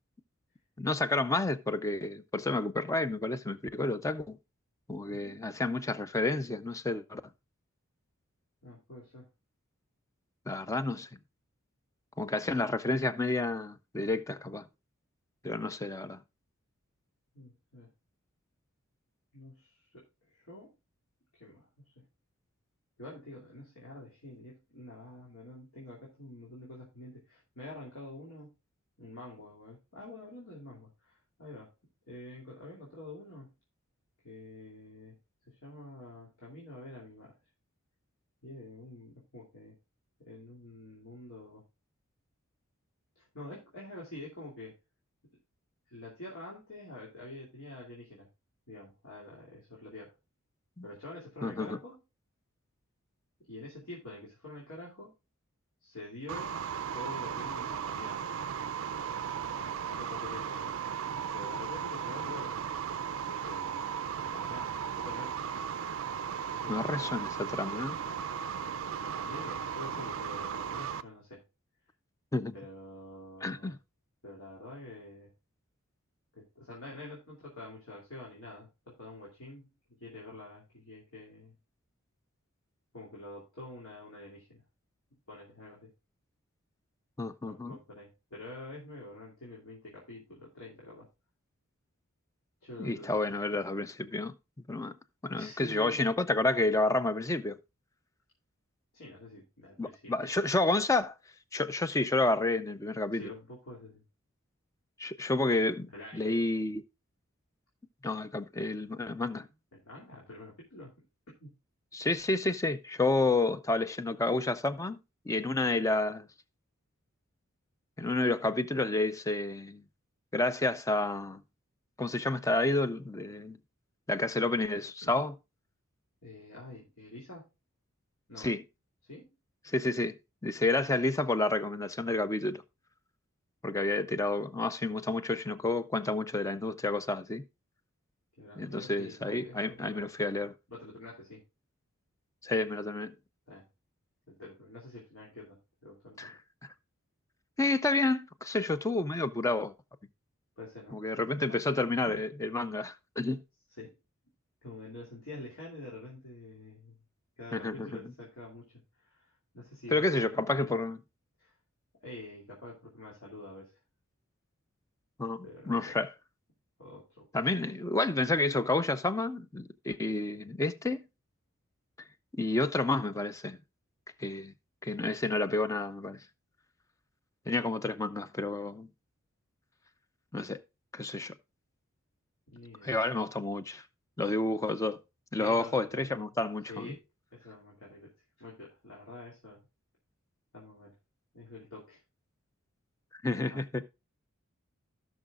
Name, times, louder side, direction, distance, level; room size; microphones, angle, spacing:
voice 1, 0.8-4.4 4.9-7.2 10.5-11.1 12.2-14.7 15.4-16.2 50.8-50.9 51.4-51.8 66.7-68.0 72.3-72.5 73.4-73.8 87.2-87.8 92.8-94.3 94.7-95.0 95.2-97.5 99.8-101.1 101.5-103.2 105.0-106.8 108.0-109.5 111.9-115.0 115.3-116.3 118.0-119.8 120.3-121.4 122.0-123.6 124.1-125.3 128.4-128.6 129.7-130.1 130.4-132.6 133.6-137.4 138.6-140.5 142.4-143.1 146.2-146.3 147.6-149.7 150.9-153.4 157.5-157.9 159.9-161.0 165.2-166.1 167.3-171.0 172.4-173.6 174.2-174.5 174.8-176.2 177.5-178.9 180.3-180.6 180.9-181.3 182.8-183.8 184.2-185.0 185.3-186.9 193.2-193.8, left 2 dB, 15° left, 0.5 m, -30 dB
voice 2, 5.1-5.4 8.6-9.3 12.4-12.5 17.3-17.9 19.3-20.7 21.3-22.1 23.0-28.5 29.0-31.7 32.1-33.5 34.2-35.2 35.5-37.4 38.4-39.7 40.2-41.6 43.2-44.8 45.9-48.3 48.7-50.1 50.8-52.0 53.5-55.1 55.8-56.6 56.9-58.2 59.6-60.8 61.3-62.6 63.2-63.9 64.2-65.4 66.4-67.2 68.0-68.2 69.2-71.4 72.5-73.7 74.2-75.3 76.3-79.7 80.0-81.5 82.9-84.6 85.3-85.9 87.5-91.1 92.6-93.3 95.3-96.0 98.9-100.3 103.1-104.0 105.9-106.4 109.7-111.0 111.4-111.5 113.3-113.5 125.1-125.2 126.2-127.5 128.3-128.5 129.0-129.3 138.4-140.1 140.7-141.4 143.5-143.6 144.3-146.3 150.6-151.0 151.5-151.6 152.0-152.2 153.8-153.9 154.6-157.0 157.4-160.8 161.4-161.5 162.0-163.8 165.4-166.0 166.8-167.4 182.5-183.0 185.3-186.2 186.7-187.0 187.3-188.1 188.4-189.6 190.5-190.9 191.3-192.0 193.3-193.6, left 2 dB, 75° left, 2.7 m, -47 dB
sound 1, 56.3-71.0, right 8 dB, 65° right, 0.4 m, -36 dB
16.5 x 6.2 x 2.4 m
head